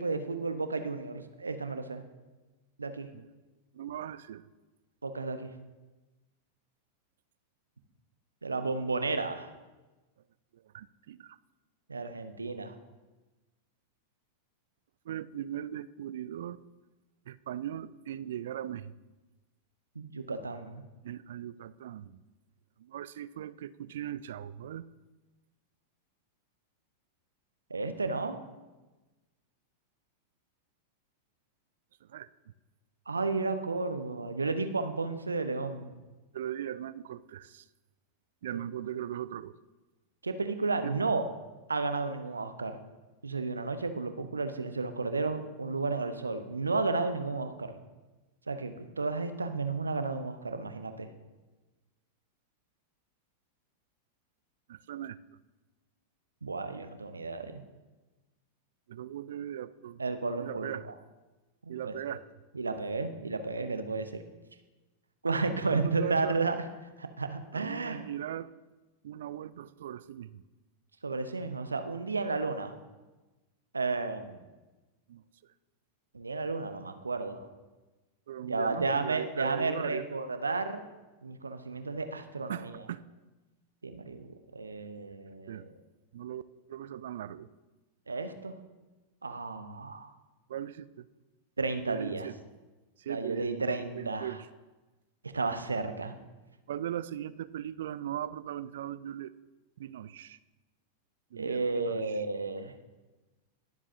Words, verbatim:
de fútbol Boca Juniors. Esta me lo sé. De aquí. No me vas a decir. Boca de aquí. De la Bombonera. De Argentina. De Argentina. Fue el primer descubridor español en llegar a México. Yucatán. En, a Yucatán. Vamos a ver si fue el que escuché en el Chavo, ¿vale? Este no. ¿Será este? Ay, era Córdoba. Yo le di Juan Ponce de León. Yo le di Hernán Cortés. Y Hernán Cortés creo que es otra cosa. ¿Qué película no ha ganado ningún Oscar? Yo soy de una noche, con lo popular, el silencio de los corderos, un lugar en el sol. No ha ganado ningún Oscar. O sea que todas estas menos una ha ganado un Oscar, imagínate. Me suena esto. Buah, yo no tengo ni idea de. Yo tampoco tengo ni idea, pero. El y la pegaste. Y la pegaste. Y la pegué, y la pegué, que te voy a decir. Cuando entrarla. Girar una vuelta sobre sí mismo. Sobre sí mismo, o sea, un día en la luna. Eh, no sé. Un día en la luna, no me acuerdo. Pero ya, déjame, déjame recordar mis conocimientos de astronomía. Sí, marico. Eh, sí, no lo creo que sea tan largo. ¿Esto? Ah. ¿Cuál hiciste? treinta días. siete, de treinta. veintiocho. Estaba cerca. ¿Cuál de las siguientes películas no ha protagonizado Juliette Binoche? Eh...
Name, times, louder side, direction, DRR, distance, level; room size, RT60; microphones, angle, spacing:
voice 1, 0.0-2.0 2.8-3.1 5.0-5.5 8.4-9.5 11.9-12.7 19.9-20.8 27.7-28.4 33.1-35.9 40.2-41.3 41.7-42.8 43.2-47.8 48.5-51.1 56.4-57.6 60.0-60.7 61.6-61.9 62.5-64.2 65.2-66.6 67.0-68.0 71.0-72.7 73.7-74.4 76.1-77.5 78.4-80.8 81.2-82.7 83.8-85.7 88.1-88.6 89.2-90.1 91.6-92.3 93.1-94.4 95.2-96.1 101.4-102.7, right 3 dB, 75° right, 9 dB, 0.8 m, -32 dB
voice 2, 3.7-4.4 10.5-11.4 15.1-16.6 17.3-18.9 21.0-22.2 22.8-24.8 27.9-28.0 32.0-32.3 36.3-37.7 38.4-39.5 40.8-40.9 54.7-55.2 58.9-60.0 60.4-60.9 61.7-62.2 65.7-66.4 67.5-68.5 69.0-70.4 75.1-75.2 78.3-80.2 82.5-83.0 85.5-85.6 86.1-86.4 86.7-87.5 90.5-91.1 91.9-92.4 93.0-93.6 94.0-94.5 96.7-99.3 99.8-100.4 101.3-102.1, right 11 dB, 60° right, 16 dB, 0.4 m, -39 dB
21.5 x 7.3 x 2.7 m, 1.2 s
figure-of-eight pair, 90°, 0 cm